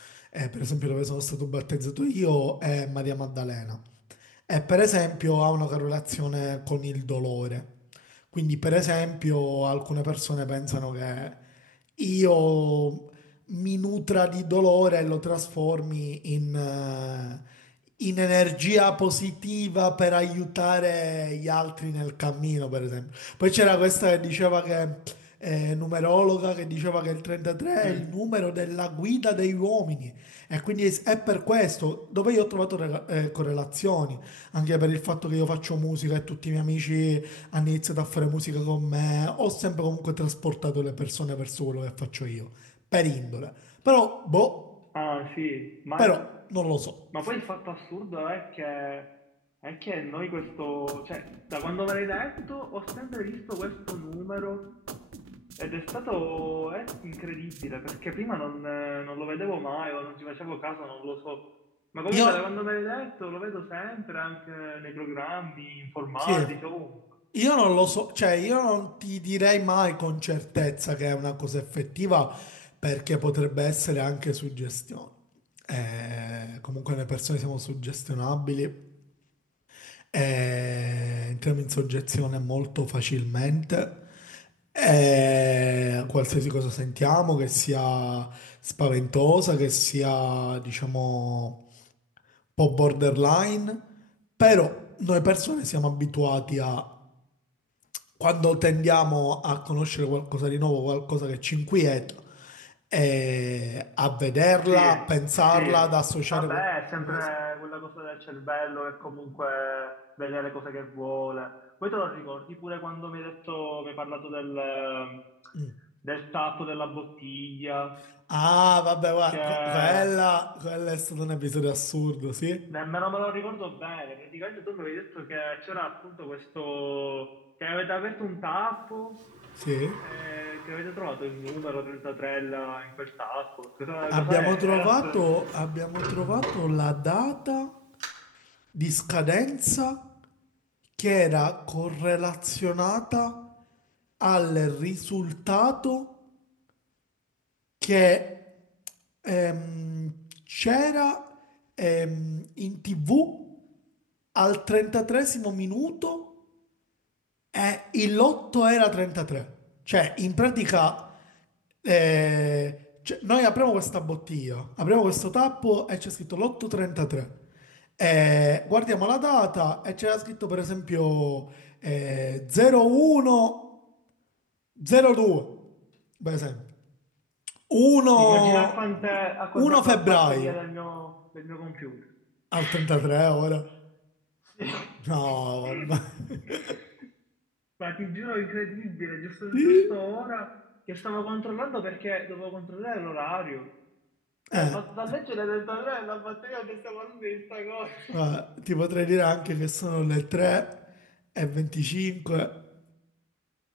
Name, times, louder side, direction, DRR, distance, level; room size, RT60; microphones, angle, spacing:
voice 1, 0.0-3.8 4.5-7.6 8.3-11.3 12.0-13.0 13.5-17.4 18.0-24.9 25.4-42.5 42.9-43.5 43.8-44.5 46.0-46.2 46.5-46.9 62.1-62.4 66.3-66.5 67.3-75.1 75.7-78.7 79.7-83.9 84.2-84.4 84.7-91.5 92.6-93.8 94.4-94.7 95.0-96.8 98.2-102.0 102.4-106.6 107.0-107.2 115.5-115.7 118.3-122.6 129.7-130.0 134.1-137.7 138.7-140.0 141.0-143.3 144.2-146.0 147.8-148.2 149.2-150.1 150.5-151.2 151.8-153.3 154.3-156.2 157.5-159.4 159.9-160.9 161.8-162.7 163.1-167.3 168.0-171.4 171.8-173.5 174.8-175.4 176.2-176.6 177.7-178.7 179.5-180.5 182.5-183.6 185.1-186.7 189.5-189.9 194.5-194.8 198.1-200.6 201.4-202.5, left 3 dB, 40° left, 13 dB, 0.6 m, -24 dB
voice 2, 44.9-46.2 47.1-49.0 49.6-51.2 51.5-54.6 55.6-61.4 61.9-66.9 104.7-105.0 105.3-105.8 106.3-109.9 110.2-111.5 111.8-115.2 116.0-117.9 119.3-120.1 122.7-127.3 127.6-129.2 130.0-135.3 178.2-180.0 180.3-182.0 182.6-182.9 184.6-184.9 185.2-185.3 185.6-185.9 186.4-186.9 187.8-190.5 190.9-193.7 194.5-198.2, equal, 10° left, 4 dB, 1.2 m, -33 dB
sound 1, 50.4-58.2, right 4 dB, 80° right, 0.8 m, -42 dB
Sliding door, 129.1-131.8 132.3-132.4 133.7-133.8 134.0-137.2 137.7-138.1, right 2 dB, 40° right, 2.7 m, -39 dB
26.5 x 10.5 x 3.1 m, 0.93 s
head